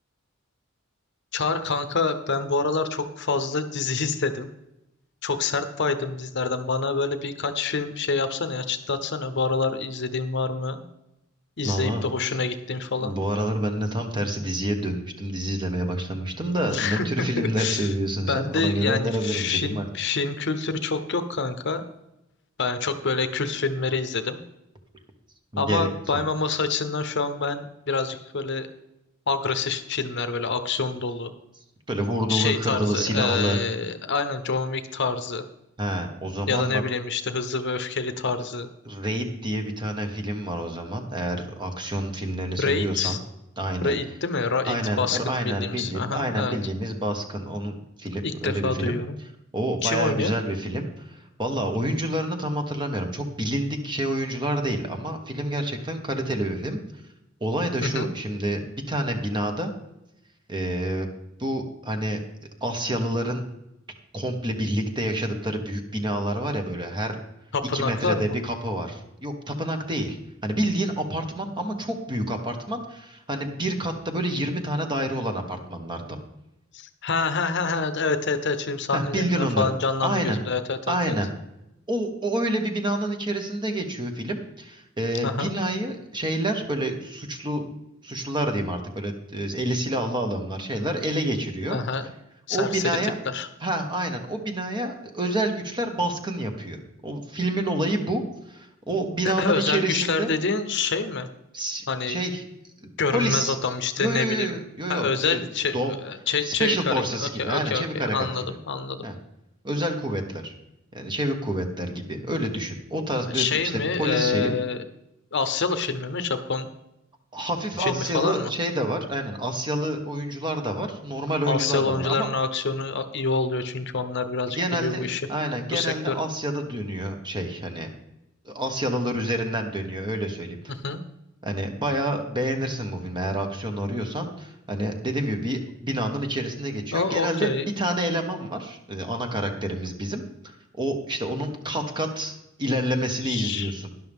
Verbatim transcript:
Çağır kanka, ben bu aralar çok fazla dizi izledim. Çok sert baydım dizilerden. Bana böyle birkaç film şey yapsana ya, çıtlatsana. Bu aralar izlediğin var mı? İzleyip de Valla hoşuna gittiğin falan. bu aralar ben de tam tersi diziye dönmüştüm. Dizi izlemeye başlamıştım da ne tür filmler seviyorsun sen? Ben de Ona göre yani karar verebilirim film, artık. film kültürü çok yok kanka. Ben çok böyle kült filmleri izledim. Ama Gerek yok. baymaması açısından şu an ben birazcık böyle agresif filmler, böyle aksiyon dolu Böyle vurdulu, şey kırdılı, tarzı. silahlı. Eee aynen John Wick tarzı. He, o Ya da zaman ne bak, bileyim işte Hızlı ve Öfkeli tarzı. Raid diye bir tane film var o zaman. Eğer aksiyon filmlerini Raid. seviyorsan. Aynen. Raid değil mi? Raid Aynen, baskın aynen bildiğimiz. bildiğin, Aha, aynen evet. bildiğimiz Baskın onun film, İlk öyle bir defa film. duyuyorum. O Kim bayağı oynuyor? güzel bir film. Valla oyuncularını tam hatırlamıyorum. Çok bilindik şey oyuncular değil ama film gerçekten kaliteli bir film. Olay da Hı hı. şu, şimdi bir tane binada eee, bu hani Asyalıların komple birlikte yaşadıkları büyük binalar var ya, böyle her iki Tapınaklar metrede bir mı? kapı var. Yok, tapınak değil. Hani bildiğin apartman ama çok büyük apartman. Hani bir katta böyle yirmi tane daire olan apartmanlardan. Ha ha ha ha. Evet evet evet. Film Heh, bildin sahnelerinden falan onları. canlandı gözümde. Aynen. Evet evet evet evet. Aynen. O, o öyle bir binanın içerisinde geçiyor film. Ee, Aha. binayı şeyler, böyle suçlu suçlular diyeyim artık, böyle e, eli silahlı adamlar şeyler ele geçiriyor. Aha. O Serseri binaya, tipler. ha aynen, o binaya özel güçler baskın yapıyor. O filmin olayı bu. O binanın Özel güçler içerisinde dediğin şey mi? s- Hani şey görünmez polis, adam yo işte yo ne yo bileyim. yo yo Ha, yo, özel e, çe do, çe Special çevik hareket. Forces gibi, Okey aynen, okey çevik okey. harekat gibi. Anladım Heh, anladım. özel kuvvetler. Yani çevik kuvvetler gibi. Öyle düşün. O tarz bir Şey mi? işte polis şeyi. eee, Asyalı filmi mi? Japon Hafif filmi falan Asyalı mı? şey de var. Aynen, Asyalı oyuncular da var. Normal oyuncular Asyalı da var oyuncuların ama aksiyonu iyi oluyor çünkü onlar birazcık biliyor bu genelde, işi. aynen, Bu genelde sektörü. Asya'da dönüyor şey, hani Asyalılar üzerinden dönüyor, öyle söyleyeyim. Hı hı. Hani bayağı beğenirsin bu filmi eğer aksiyon arıyorsan. Hani dediğim gibi bir binanın içerisinde geçiyor. O- Genelde bir Okey. tane eleman var. Ee, ana karakterimiz bizim. O işte onun kat kat ilerlemesini izliyorsun.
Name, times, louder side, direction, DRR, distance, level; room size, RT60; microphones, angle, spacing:
voice 1, 1.3-4.5 5.2-10.8 11.6-13.1 16.7-17.9 18.3-21.8 22.6-24.4 25.6-28.7 29.3-31.3 32.3-35.4 36.5-38.7 42.6-43.2 43.8-46.6 48.2-49.1 49.8-50.3 57.8-58.1 67.5-68.4 76.7-81.2 85.2-85.5 91.7-92.1 92.5-92.8 93.3-93.5 99.2-101.3 101.9-102.2 103.0-104.5 104.9-107.8 108.1-109.0 113.3-114.8 115.3-116.7 117.8-118.5 121.5-125.2 125.7-126.1 130.7-131.0 136.9-137.7 143.2-143.7, left 4 dB, 60° left, 10 dB, 0.9 m, -27 dB
voice 2, 11.6-12.0 13.0-19.8 25.5-26.2 31.9-33.6 35.8-36.8 38.8-43.2 43.6-44.0 44.7-49.0 49.5-56.8 57.4-59.7 60.5-61.1 61.4-62.2 62.6-63.4 64.1-67.2 67.7-70.2 70.4-76.2 78.9-79.7 80.0-80.4 80.9-81.3 81.9-87.7 88.0-91.8 92.5-93.1 93.6-98.2 98.5-100.3 101.5-102.5 102.8-103.6 104.0-105.4 105.7-105.9 106.4-108.6 109.0-109.1 109.6-110.5 110.9-114.6 117.3-122.3 124.5-127.9 128.4-130.7 131.4-143.9, right 1 dB, 25° right, 5 dB, 1.4 m, -28 dB
12.0 x 11.0 x 3.7 m, 0.88 s
head